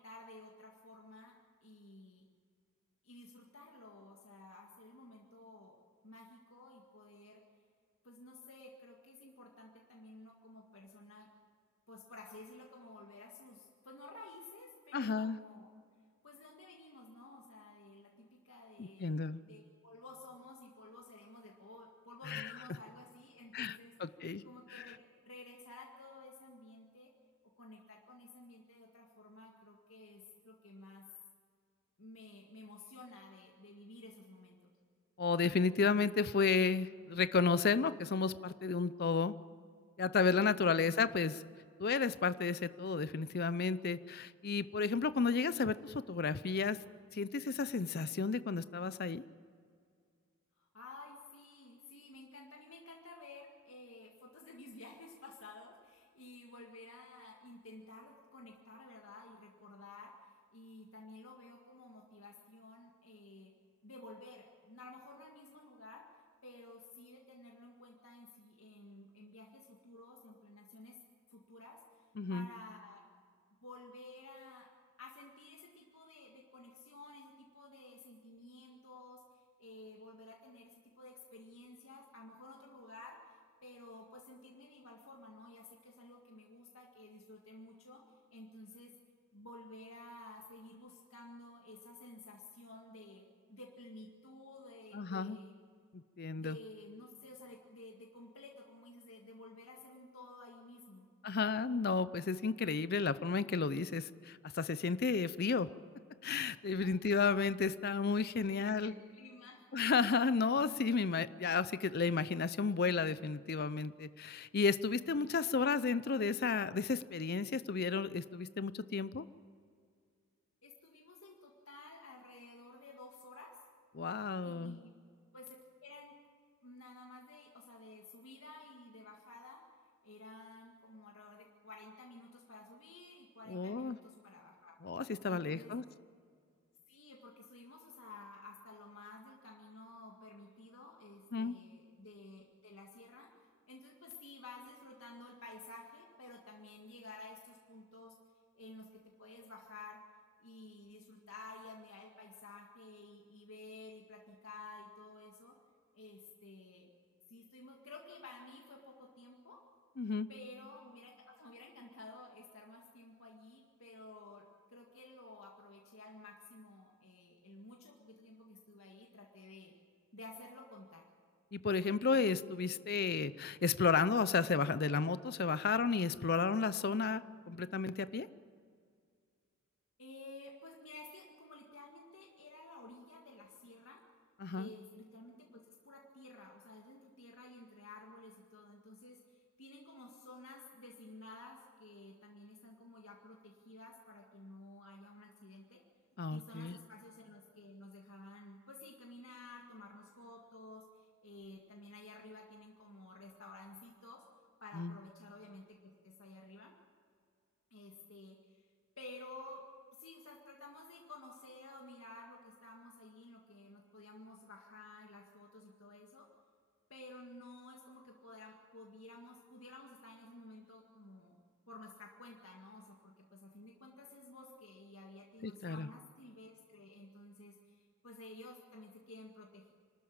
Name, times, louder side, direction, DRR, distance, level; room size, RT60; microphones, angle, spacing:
voice 1, 0.0-2.2 3.0-5.8 6.0-7.4 8.0-11.3 11.9-15.7 16.2-19.2 19.4-24.1 24.4-27.1 27.6-31.0 32.0-34.7 45.0-45.1 50.6-63.5 63.8-66.1 66.4-71.0 71.3-71.8 72.3-73.1 73.6-74.7 75.0-88.0 88.3-88.9 89.3-95.5 96.4-101.1 106.8-106.9 108.5-109.8 115.2-115.6 120.6-123.6 124.4-124.9 125.3-125.6 125.8-126.2 126.6-129.6 130.0-134.8 135.2-135.8 136.9-143.3 143.7-148.2 148.5-150.0 150.4-155.6 155.9-156.9 157.3-159.6 160.3-169.7 170.1-171.1 180.0-184.0 184.5-195.8 196.3-204.2 204.6-206.7 207.7-208.7 209.0-209.6 209.9-216.3 216.9-221.4 221.7-229.7, left 2 dB, 75° left, 0 dB, 2.0 m, -53 dB
voice 2, 14.9-15.4 18.8-19.4 22.3-22.5 23.5-24.4 35.2-39.3 40.0-41.4 41.8-46.8 47.1-49.2 72.2-72.5 94.9-95.4 95.9-96.6 101.2-105.7 106.2-108.9 109.7-119.2 124.0-124.8 133.5-134.0 134.8-135.8 141.3-141.5 160.0-160.3 171.5-178.3 184.4-184.7 196.2-196.8 204.7-205.0 225.4-225.9, left 5 dB, 50° left, 15 dB, 0.6 m, -32 dB
26.0 x 13.0 x 8.8 m, 2.1 s
head